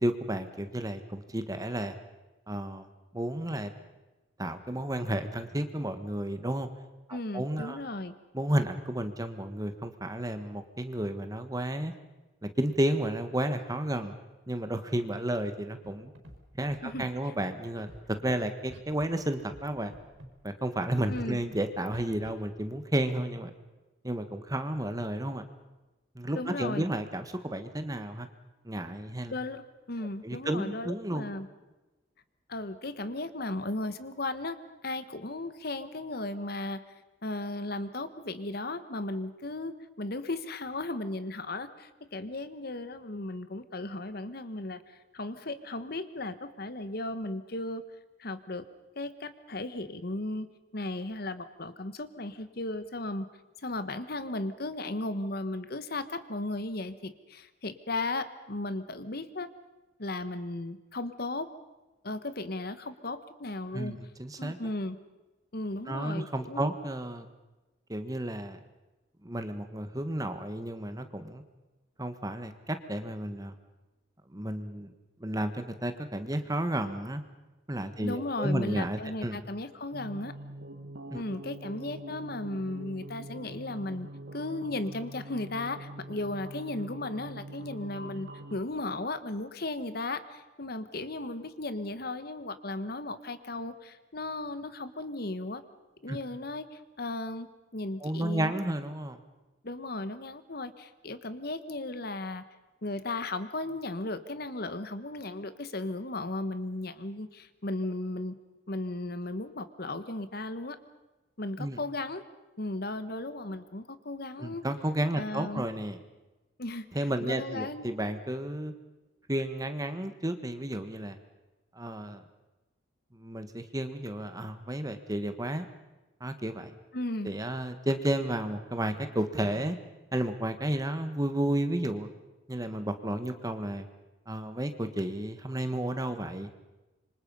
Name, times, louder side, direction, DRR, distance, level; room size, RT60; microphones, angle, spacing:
voice 1, 0.0-2.0 2.5-2.9 3.1-3.7 4.4-6.7 7.1-7.8 8.3-11.9 12.4-14.1 14.5-16.1 16.5-19.9 20.4-23.5 24.0-25.4 26.1-28.3 28.6-29.3 30.2-31.3 63.7-64.7 65.9-67.3 67.9-68.6 69.2-71.4 72.0-73.5 74.3-74.9 75.2-77.2 77.7-79.4 81.1-81.2 96.1-96.2 98.0-99.2 111.6-111.8 114.4-116.0 116.9-118.7 119.3-121.2 121.7-122.2 123.1-125.7 126.2-126.7 127.2-129.8 130.1-132.1 132.5-133.9 134.3-136.5, right 1 dB, 20° right, 9 dB, 1.5 m, -32 dB
voice 2, 7.1-8.1 16.8-17.1 21.1-21.4 26.3-26.9 29.3-29.6 29.9-31.5 32.5-34.6 34.8-36.8 37.2-47.8 48.2-48.6 49.0-50.5 50.7-53.2 53.6-59.5 60.0-61.5 62.0-63.9 64.4-65.0 65.5-66.7 78.0-80.3 81.1-84.1 84.3-95.6 96.0-97.5 97.7-98.5 99.6-102.4 102.8-108.3 108.7-110.8 111.4-112.2 112.6-114.6 115.2-115.6 116.6-117.8 126.9-127.3, left 2 dB, 50° left, 12 dB, 1.3 m, -36 dB
Scratching (performance technique), 15.8-16.4 16.6-17.1 17.8-18.3 18.7-19.1 19.4-19.6 19.9-20.3 21.0-21.6 21.9-22.3, equal, 90° right, 5.4 m, -48 dB
sound 1, 79.9-88.6, right 1 dB, 55° right, 2.0 m, -44 dB
27.0 x 25.0 x 5.5 m, 1.1 s
head